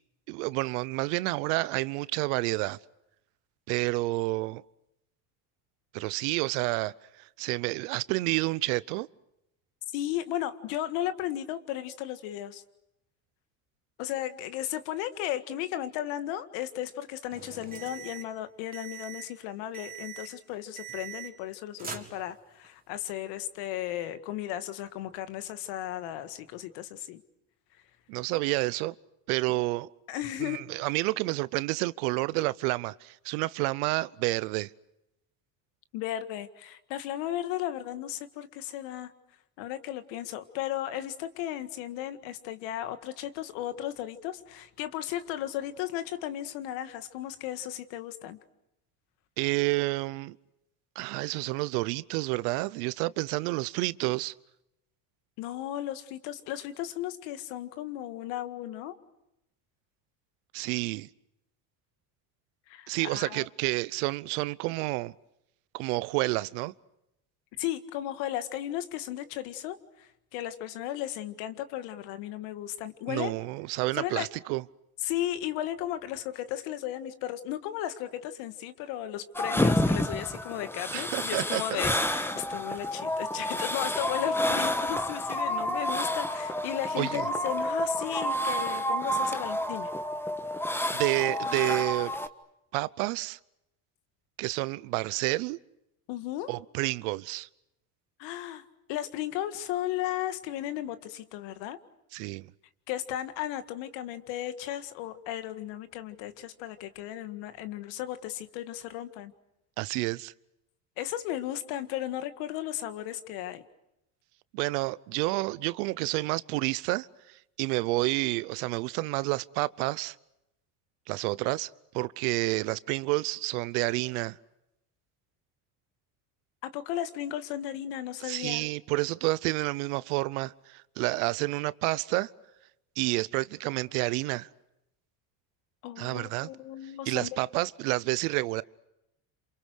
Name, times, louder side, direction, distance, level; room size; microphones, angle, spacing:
voice 1, 0.3-2.8 3.7-4.6 5.9-9.1 28.1-28.9 29.3-29.9 30.4-34.7 49.4-50.4 51.0-54.3 60.5-61.1 62.9-65.1 65.7-66.7 73.1-74.6 80.9-81.8 87.0-87.3 90.9-92.1 92.7-93.4 94.4-95.6 96.5-97.5 102.1-102.5 109.8-110.3 114.5-117.1 117.6-120.1 121.1-124.4 128.2-132.3 133.0-134.5 136.0-136.5 137.1-138.6, right 22 dB, 85° right, 0.9 m, -29 dB
voice 2, 9.9-12.6 14.0-27.2 30.1-30.6 35.9-39.1 39.6-48.4 55.4-59.0 62.7-63.5 67.6-73.4 74.0-74.3 75.0-89.9 96.1-96.5 98.2-98.6 98.9-101.8 102.9-109.3 111.0-113.6 126.6-128.7 135.8-137.4, left 12 dB, 80° left, 2.0 m, -35 dB
sound 1, 17.3-18.3 18.7-19.3 19.7-20.4 20.8-21.5 21.8-22.7, right 8 dB, 20° right, 3.6 m, -42 dB
sound 2, 79.3-92.3, left 1 dB, 5° left, 1.4 m, -29 dB
28.5 x 27.5 x 6.4 m
supercardioid pair, 100°, 44 cm